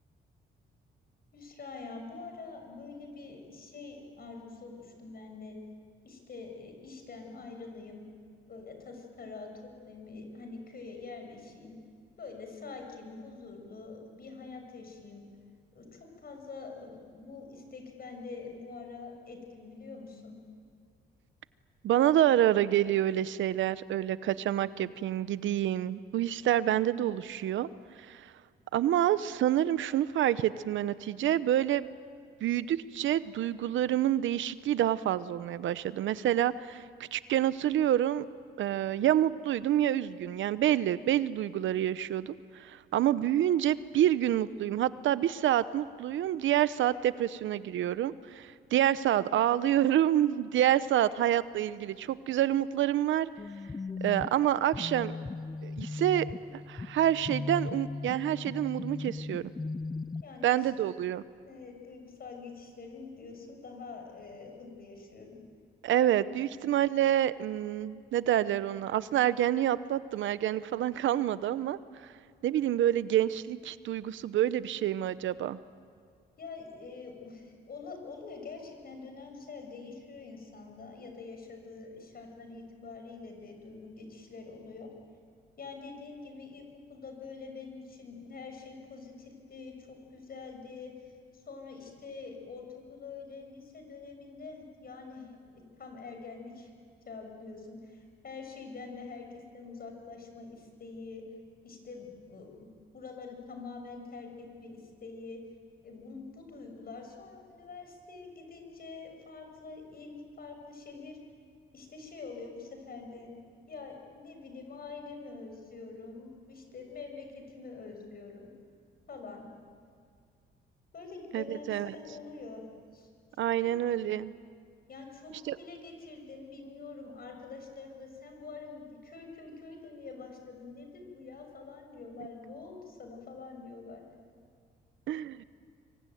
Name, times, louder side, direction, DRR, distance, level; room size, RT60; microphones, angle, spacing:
voice 1, 1.3-5.6 6.0-8.1 8.5-11.8 12.2-15.2 15.7-20.4 60.2-60.7 61.5-65.4 76.4-84.9 85.6-86.6 86.9-90.9 91.3-96.7 97.1-99.3 99.5-101.2 101.6-102.7 102.9-105.4 105.8-111.2 111.7-113.3 113.7-118.5 119.1-119.5 120.9-122.7 122.9-123.1 123.5-123.9 124.9-134.0, left 4 dB, 50° left, 4 dB, 6.9 m, -45 dB
voice 2, 21.8-27.7 28.0-28.3 28.7-31.9 32.4-38.3 38.6-53.3 54.0-55.2 55.6-56.3 56.5-59.5 60.4-61.2 65.8-72.1 72.4-75.6 121.3-121.9 123.4-124.3 125.5-125.6 135.1-135.4, right 12 dB, 75° right, 15 dB, 0.9 m, -28 dB
sound 1, 53.4-60.2, left 3 dB, 20° left, 0.6 m, -38 dB
25.5 x 24.0 x 9.3 m, 2.1 s
cardioid pair, 90°, 20 cm